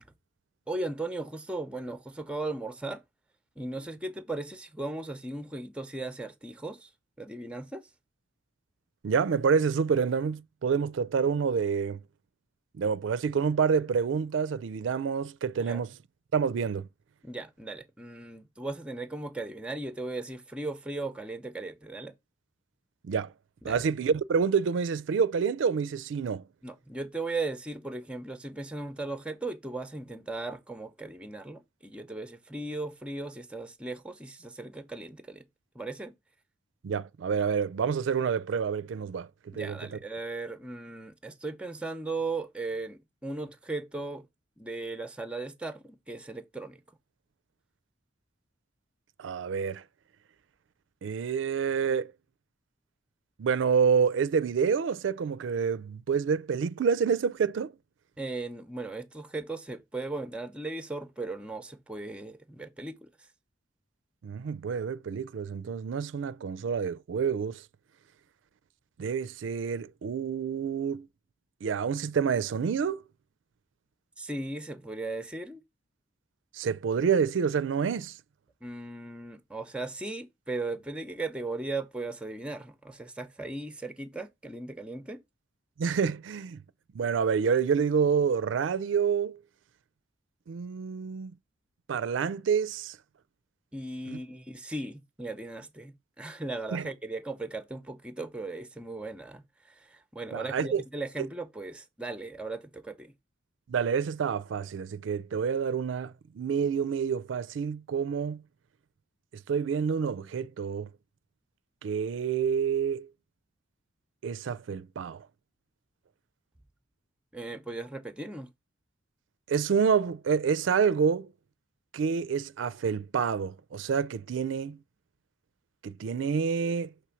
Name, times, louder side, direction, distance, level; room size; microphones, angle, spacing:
voice 1, 0.7-3.0 3.6-6.9 7.2-7.9 15.6-15.9 17.2-22.1 23.7-23.8 26.6-35.4 35.7-36.2 39.5-44.3 44.6-46.8 58.2-63.1 74.2-75.6 78.6-85.2 93.7-103.1 117.3-118.5, right 2 dB, 5° right, 0.6 m, -37 dB
voice 2, 9.0-12.0 12.8-15.9 16.3-16.9 23.0-23.3 23.6-26.4 36.8-39.3 39.5-39.8 49.2-49.8 51.0-52.1 53.4-57.7 64.2-67.6 69.0-71.1 71.6-73.0 76.5-78.2 85.8-86.6 86.9-89.4 90.5-91.3 91.9-93.0 94.1-94.2 96.7-96.9 100.3-100.8 103.7-108.4 109.5-110.9 111.8-113.1 114.2-115.3 119.5-121.3 121.9-124.8 125.8-126.9, right 6 dB, 85° right, 0.4 m, -28 dB
6.1 x 3.4 x 5.7 m
head